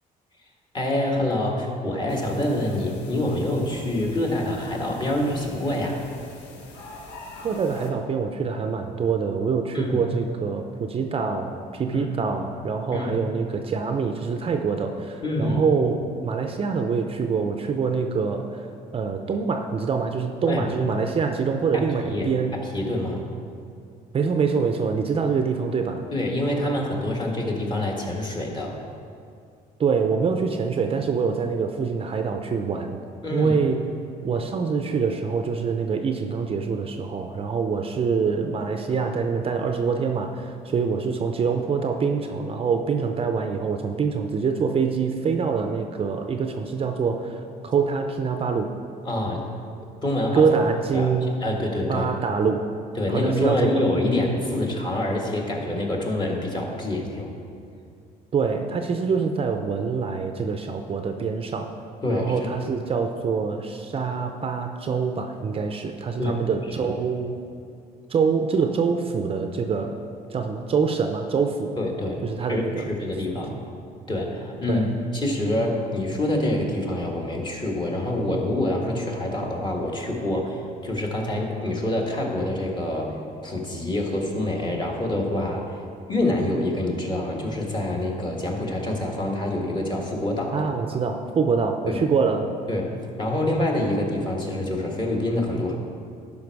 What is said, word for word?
哎，Hello，我呀想问问你，你有没有去热带的海岛边儿旅行过呀？热带的海岛边我去的还蛮多的，我有去过这嗯个普吉岛、皮皮岛，然后还有那个甲米，就是泰国的，然嗯，后马来西亚的我也去过，我去过那个呃东马，你知道吗？就是东马，就是哎，马来西亚吉隆坡的阿另外一皮阿边。皮对吗？没错，没错，没错，你知道这个地方对吧？对，因为他们很多上这个地方来潜水的。对，我没有去潜水，但是我有在那个附近的海岛去玩，因为嗯我上次去的时候就是那个疫情刚结束的时候，然后我是马来西亚在那边待了二十多天嘛，所以我是从吉隆坡到槟城，然后槟城待完以后，我从槟城直接坐飞机飞到了那个一个城市叫做 Kota Kinabalu，啊，中文好哥达像了解，哎，对对金巴对达路，对，那个好像是叫这个中文有一点字长，而且感觉那个中文比较别扭。对，它其实就是在文莱这个小国的边上，然对，后它是叫做沙巴州吧，应该是，它是他们的嗯，是的，州州这个州府的这个叫什么州省嘛，州府，对对，就是它的那个，是是这个地方。对，对，嗯，其实你说的这个地方呀，我没去过。然后我如果要是去海岛的话，我去过，就是刚才你说的泰国的这个普吉和苏梅。然后的话，越南有一个你知道吗？就是在那个柬埔寨正下方，它有一个叫富国啊，我岛。知道，富国岛我去对过了，对，然后另外的一个地方其实就是菲律宾的很多。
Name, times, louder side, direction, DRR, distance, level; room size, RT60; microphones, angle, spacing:
voice 1, 0.7-6.0 9.7-10.0 11.9-12.1 12.9-13.2 15.2-15.6 20.5-20.7 21.7-21.8 22.1-23.3 26.1-28.8 33.2-33.5 49.0-49.5 50.0-50.4 50.9-51.1 51.4-52.1 53.0-57.3 62.0-62.7 66.2-66.4 66.8-67.0 71.8-72.2 72.5-73.5 74.1-74.9 75.1-91.0 91.9-92.0 92.7-95.8, left 1 dB, 25° left, 0 dB, 1.6 m, -26 dB
sound 1, 2.1-7.9, left 2 dB, 80° left, 1.1 m, -43 dB
voice 2, 7.4-18.7 18.9-22.6 24.1-26.0 29.8-33.0 33.3-33.8 34.2-48.7 50.3-51.4 51.9-52.7 53.1-53.8 58.3-61.7 62.1-67.4 68.1-70.0 70.3-71.7 72.2-72.9 73.5-73.6 74.7-74.9 90.5-92.5, right 5 dB, 35° right, 5 dB, 0.5 m, -25 dB
11.5 x 5.3 x 4.7 m, 2.4 s
cardioid pair, 110°, 17 cm